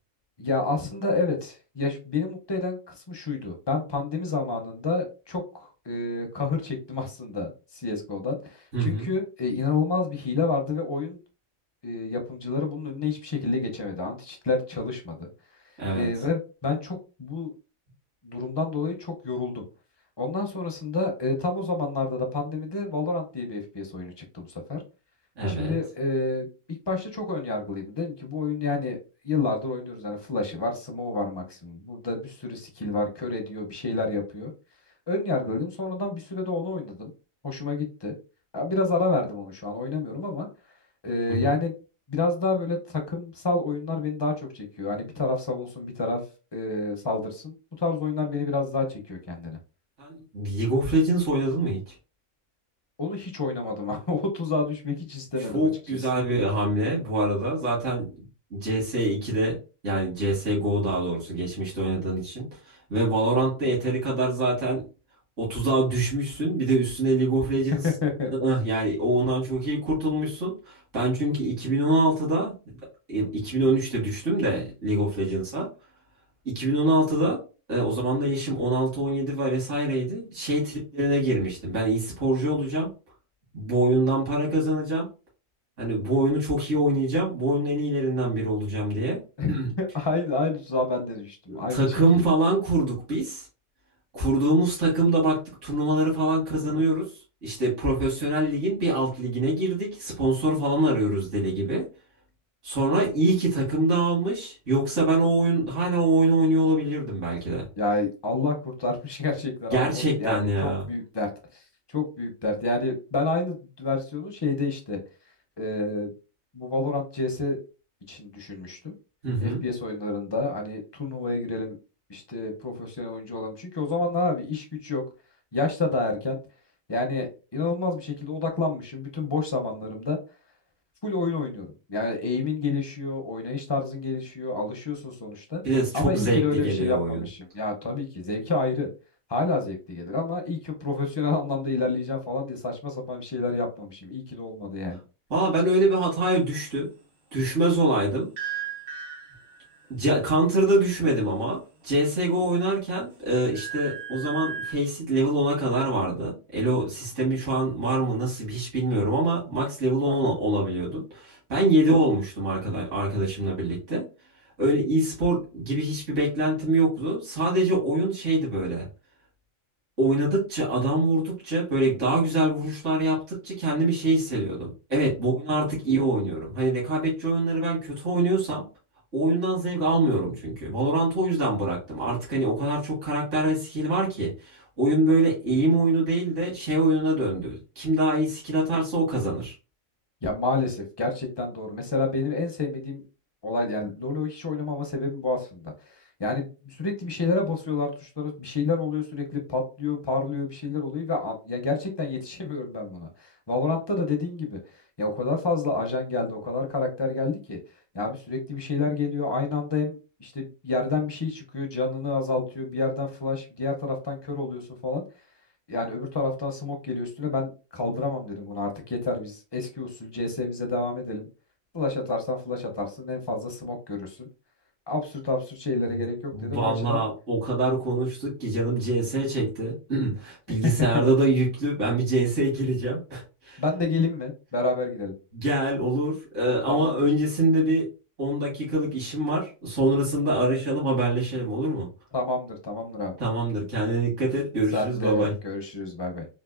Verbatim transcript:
Ya aslında evet. Ya ş- beni mutlu eden kısmı şuydu. Ben pandemi zamanında çok e, kahır çektim aslında C S G O'dan. Hı hı. Çünkü e, inanılmaz bir hile vardı ve oyun e, yapımcıları bunun önüne hiçbir şekilde geçemedi. Anti-cheat'ler çalışmadı. E, Evet. Ve ben çok bu durumdan dolayı çok yoruldum. Ondan sonrasında e, tam o zamanlarda da pandemide Valorant diye bir F P S oyunu çıktı bu sefer. E şimdi Evet. e, ilk başta çok ön yargılıydım. Dedim ki bu oyun yani yıllardır oynuyoruz. Yani flash'ı var, smoke var maksimum. Burada bir sürü skill var, kör ediyor, bir şeyler yapıyor. Ön yargılıydım. Sonradan bir sürede onu oynadım. Hoşuma gitti. Ya biraz ara verdim onu şu an oynamıyorum ama e, Hı hı. yani biraz daha böyle takımsal oyunlar beni daha çok çekiyor. Hani bir taraf savunsun, bir taraf e, saldırsın. Bu tarz oyunlar beni biraz daha çekiyor kendine. Sen League of Legends oynadın mı hiç? Onu hiç oynamadım ama o tuzağa düşmek hiç istemedim Çok açıkçası. güzel bir hamle bu arada. Zaten C S ikide yani C S G O daha doğrusu geçmişte oynadığın için ve Valorant'ta yeteri kadar zaten o tuzağa düşmüşsün. Bir de üstüne League of Legends ıh, yani ondan çok iyi kurtulmuşsun. Ben çünkü iki bin on altıda e, iki bin on üçte düştüm de League of Legends'a. iki bin on altıda e, o zaman da yaşım on altı on yedi ve vesaireydi. Şey triplerine girmiştim. Ben e-sporcu olacağım. Bu oyundan para kazanacağım. Hani bu oyunu çok iyi oynayacağım. Bu oyunun en iyilerinden biri olacağım diye. Aynı aynı tuzağa ben de düştüm. Aynı Takım şekilde. falan kurduk biz. Kurduğumuz takımda baktık turnuvaları falan kazanıyoruz. İşte profesyonel ligin bir alt ligine girdik. Sponsor falan arıyoruz deli gibi. Sonra iyi ki takım dağılmış. Yoksa ben o oyun hala o oyunu oynuyor olabilirdim belki de. Yani Allah kurtarmış gerçekten ama o Gerçekten yani çok ya. büyük dert. Çok büyük dert. Yani ben aynı versiyonu şeyde işte e, bu Valorant C S için düşünmüştüm. Hı hı. F P S oyunlarında hani turnuvaya girelim işte profesyonel oyuncu olalım. Çünkü o zamanlar abi iş güç yok. Yaşta da erken. Yani inanılmaz bir şekilde odaklanmışım. Bütün boş zamanlarımda full oyun oynuyorum. Yani aim'in gelişiyor, oynayış tarzın gelişiyor, alışıyorsun sonuçta. Bir de Ama çok iyi ki de zevkli öyle bir şey geliyor oyun. yapmamışım. Ya tabii ki zevki ayrı. Hala zevkli gelir ama iyi ki profesyonel anlamda ilerleyeceğim falan diye saçma sapan bir şeyler yapmamışım. İyi ki de olmadı yani. Valla ben öyle bir hataya düştüm. Düşmez olaydım. C- Counter'da düşmedim ama. C S G O oynarken e, işte o zaman Faceit level ona kadar vardı. Elo sistemi şu an var mı nasıl hiç bilmiyorum ama max level on Aha. olabiliyordun. Ben yedi olmuştum arkadaş, arkadaşımla birlikte. Öyle e-spor gibi hiçbir beklentim yoktu. Sadece oyun şeydi böyle. Oynadıkça, adam vurdukça, böyle daha güzel vuruşlar yaptıkça kendimi şey hissediyordum. Evet, bu oyunu artık iyi oynuyorum. Hani rekabetçi oyunları ben kötü oynuyorsam o oyundan zevk almıyorum çünkü. Valorant'ı o yüzden bıraktım. Artık hani o kadar çok karakter ve skill var ki oyun böyle eğim oyunu değil de şey oyununa döndü. Kim daha iyi skill atarsa o kazanır. Ya maalesef gerçekten doğru. Mesela benim en sevmediğim olay yani LoL'ü hiç oynamama sebebi bu aslında. Yani sürekli bir şeylere basıyorlar tuşları, bir şeyler oluyor sürekli patlıyor, parlıyor, bir şeyler oluyor ve a- ya gerçekten yetişemiyorum ben buna. Valorant'ta da dediğin gibi ya o kadar fazla ajan geldi, o kadar karakter geldi ki ya bir sürekli bir şeyler geliyor. Aynı anda hem işte yerden bir şey çıkıyor, canını azaltıyor, bir yerden flash, diğer taraftan kör oluyorsun falan. Yani öbür taraftan smoke geliyor üstüne ben kaldıramam dedim bunu artık yeter biz eski usul C S'mize devam edelim. Flash atarsan flash atarsın en fazla smoke görürsün. Absürt absürt şeylere gerek yok dedim o açıdan. Vallahi o kadar konuştuk ki canım C S çekti. Bilgisayarda da yüklü. Ben bir C S gireceğim. Ben de geleyim mi? Beraber gidelim. Gel olur. Ee, ama Tamam. öncesinde bir on dakikalık işim var. Sonrasında arışalım, haberleşelim olur mu? Tamamdır tamamdır abi. Tamamdır. Kendine dikkat et. Görüşürüz. Sen Bay de bay. görüşürüz bay bay.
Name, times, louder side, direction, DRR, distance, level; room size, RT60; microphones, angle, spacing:
voice 1, 0.4-11.2 11.8-15.3 15.9-17.5 18.2-19.6 20.2-24.8 25.4-26.5 26.9-29.0 29.2-34.5 35.1-37.1 37.4-38.1 38.5-40.5 41.0-41.7 42.1-46.2 46.5-49.6 53.0-56.1 67.8-68.3 89.4-92.3 107.8-111.3 111.9-115.0 115.6-116.1 116.5-117.6 118.1-118.9 119.4-121.8 122.1-125.0 125.5-126.4 126.9-130.2 131.0-135.6 135.9-138.9 139.3-145.0 160.1-160.4 190.2-193.0 193.4-195.7 196.2-204.6 205.0-207.6 207.9-215.0 215.7-221.3 221.7-224.3 224.9-227.0 230.6-231.0 233.6-235.1 236.7-237.0 242.1-243.1 244.7-246.3, left 3 dB, 30° left, 3 dB, 0.4 m, -29 dB
voice 2, 8.7-9.1 15.8-16.1 25.4-25.7 41.4-41.5 50.0-51.9 55.5-58.1 58.5-59.6 59.8-64.8 65.4-67.9 68.4-72.5 73.1-75.7 76.5-77.4 77.7-82.9 83.5-85.1 85.8-89.2 89.5-89.7 91.5-93.5 94.1-97.1 97.4-101.8 102.6-107.6 109.7-110.8 119.2-119.6 135.6-137.2 145.3-146.9 147.3-148.3 149.9-164.0 164.6-168.9 170.0-178.6 179.1-189.5 226.3-233.6 235.3-237.9 238.2-241.9 243.2-245.3, right 1 dB, 65° right, -5 dB, 1.9 m, -24 dB
sound 1, 148.4-149.9 151.8-152.5 152.9-154.7, right 8 dB, 45° right, 0.8 m, -36 dB
3.9 x 2.4 x 2.4 m, 0.32 s
omnidirectional pair, 1.4 m